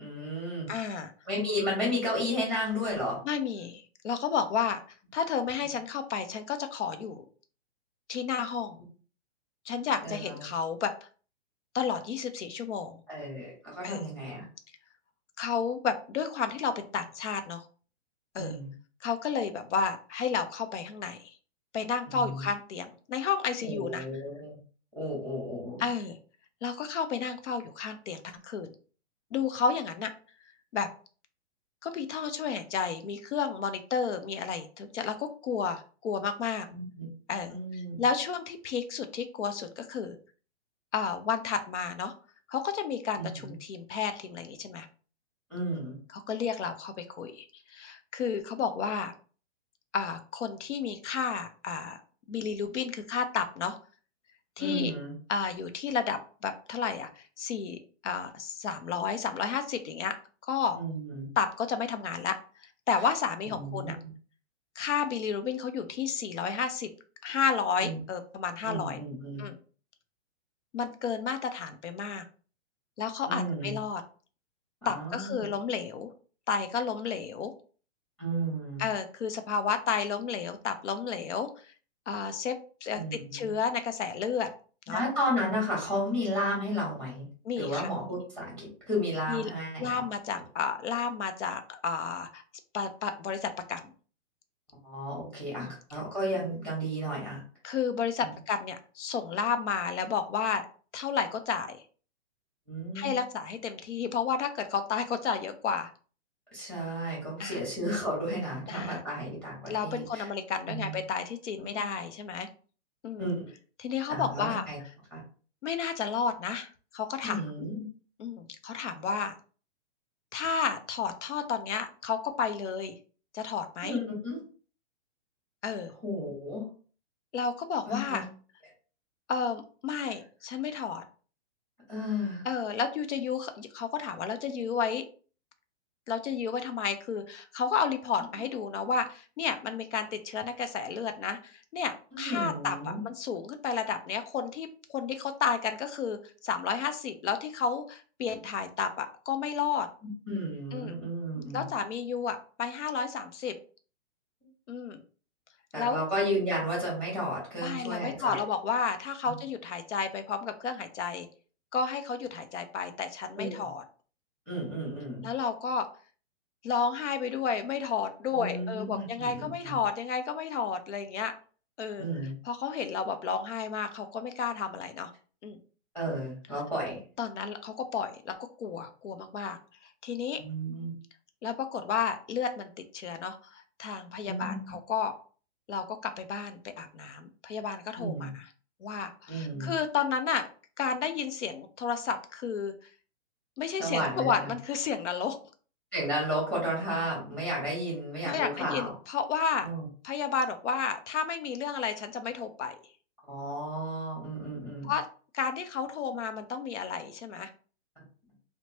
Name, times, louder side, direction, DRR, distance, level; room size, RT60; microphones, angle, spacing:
voice 1, 0.0-0.7 1.3-3.2 10.0-10.5 13.1-14.4 18.3-18.7 22.1-22.4 23.6-24.6 24.9-25.8 36.7-37.1 37.5-38.0 43.2-43.5 45.5-46.0 54.6-55.1 60.7-61.3 63.5-63.9 67.8-68.0 68.6-69.4 73.2-73.8 74.8-75.5 78.2-78.8 82.9-83.5 84.9-87.3 87.6-90.0 90.3-90.4 94.8-97.4 98.2-98.3 102.7-103.2 106.5-110.3 110.6-111.0 111.6-111.7 113.2-113.4 114.1-114.8 115.1-115.2 117.2-117.9 123.8-124.4 126.0-126.7 127.9-128.2 131.9-132.4 142.1-143.0 150.0-151.7 155.7-158.4 159.2-159.4 163.4-163.6 164.5-165.2 168.3-169.8 172.0-172.3 175.9-177.0 180.4-180.9 184.2-184.6 188.0-188.3 189.3-189.7 193.8-194.5 195.9-198.9 199.6-199.9 203.3-204.9, equal, 5° left, -3 dB, 1.2 m, -33 dB
voice 2, 0.7-1.1 3.2-4.8 5.1-7.3 8.1-8.8 9.7-10.9 11.7-13.0 13.8-14.0 15.4-17.7 18.3-18.6 19.0-21.4 21.7-24.1 25.8-26.2 26.6-28.7 29.3-30.1 30.7-30.9 31.8-36.7 37.3-40.2 40.9-42.1 42.5-44.9 46.1-49.1 49.9-52.0 52.3-53.8 54.6-54.9 55.3-60.1 60.4-60.8 61.4-62.4 62.9-64.0 64.8-66.9 67.2-69.0 69.4-69.6 70.7-72.2 73.0-74.0 74.9-76.1 76.5-77.5 78.8-81.7 82.1-82.5 82.8-84.5 84.9-85.0 87.4-87.9 89.3-89.5 89.8-92.4 92.7-93.8 95.6-95.7 97.6-100.7 100.9-101.8 102.9-105.9 107.4-107.6 108.7-109.0 109.7-112.5 113.0-113.3 113.8-114.7 115.6-117.4 118.2-119.3 120.3-122.9 123.3-124.0 125.6-125.9 127.3-128.3 129.3-131.0 132.4-135.0 136.1-146.2 146.4-149.9 150.7-151.0 151.5-153.5 154.7-155.0 155.8-156.0 157.6-161.3 161.7-163.8 165.2-165.9 166.6-171.3 171.8-172.1 172.5-175.1 175.4-175.6 177.2-180.4 181.4-185.1 185.7-188.4 188.8-190.5 190.8-192.7 193.6-195.4 198.3-199.7 200.0-202.8 204.8-205.1 205.3-207.5, left 6 dB, 80° left, 9 dB, 0.6 m, -32 dB
2.9 x 2.1 x 2.8 m, 0.40 s
hypercardioid pair, 160°, 35 cm